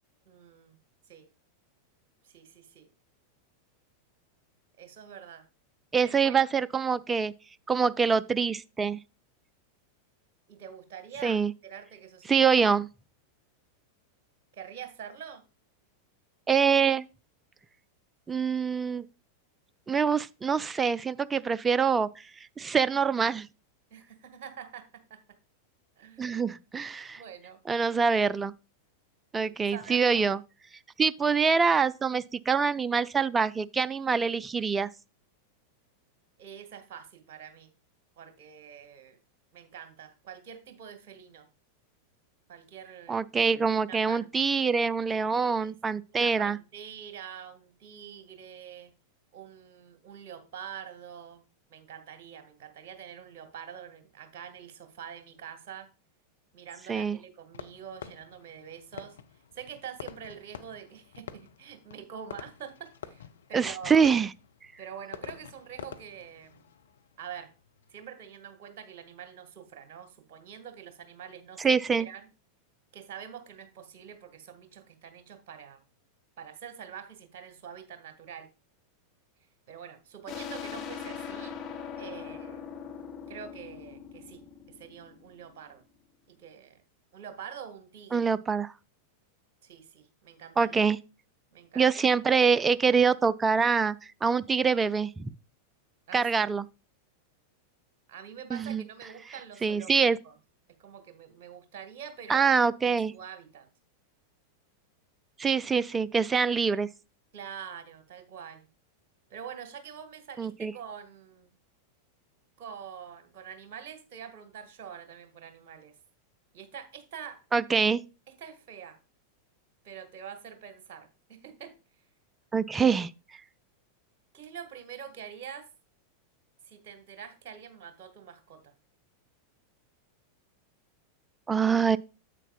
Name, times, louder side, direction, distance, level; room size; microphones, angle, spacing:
voice 1, 0.3-0.8 1.1-1.3 2.2-2.9 4.8-5.5 6.0-6.3 10.5-12.5 14.5-15.4 23.9-25.2 26.0-26.4 27.2-27.6 29.7-30.2 36.4-37.7 38.2-39.2 39.5-41.5 42.5-43.2 43.9-44.3 45.6-45.7 46.2-48.9 49.3-51.4 51.7-55.9 56.5-59.2 59.5-64.2 64.8-66.6 67.2-67.5 67.9-71.7 72.0-72.3 72.9-75.8 76.4-78.5 79.7-81.5 82.0-82.6 83.3-85.8 86.3-86.8 87.1-88.3 89.6-90.8 91.5-92.2 96.1-96.6 98.1-99.9 100.2-100.3 100.8-102.5 102.9-103.7 107.3-108.7 109.3-111.5 112.6-116.0 116.5-117.4 118.4-119.0 119.8-121.7 124.3-125.7 126.6-128.7, right 8 dB, 50° right, 1.8 m, -45 dB
voice 2, 5.9-7.3 7.7-9.0 11.2-11.5 12.3-12.9 16.5-17.0 18.3-19.0 19.9-22.1 22.6-23.5 26.2-27.2 27.7-28.5 29.3-30.4 31.0-34.9 43.1-46.6 56.9-57.2 63.5-64.3 71.6-72.1 88.1-88.7 90.6-91.0 91.8-95.3 96.1-96.6 98.5-98.8 99.6-100.2 102.3-103.1 105.4-106.9 110.4-110.7 117.5-118.0 122.5-123.1 131.5-132.0, right 5 dB, 15° right, 0.4 m, -25 dB
Fireworks, 57.5-68.1, left 8 dB, 65° left, 0.7 m, -47 dB
sound 1, 80.3-85.6, left 7 dB, 30° left, 1.5 m, -41 dB
9.9 x 7.9 x 2.3 m
figure-of-eight pair, 90°, 0 cm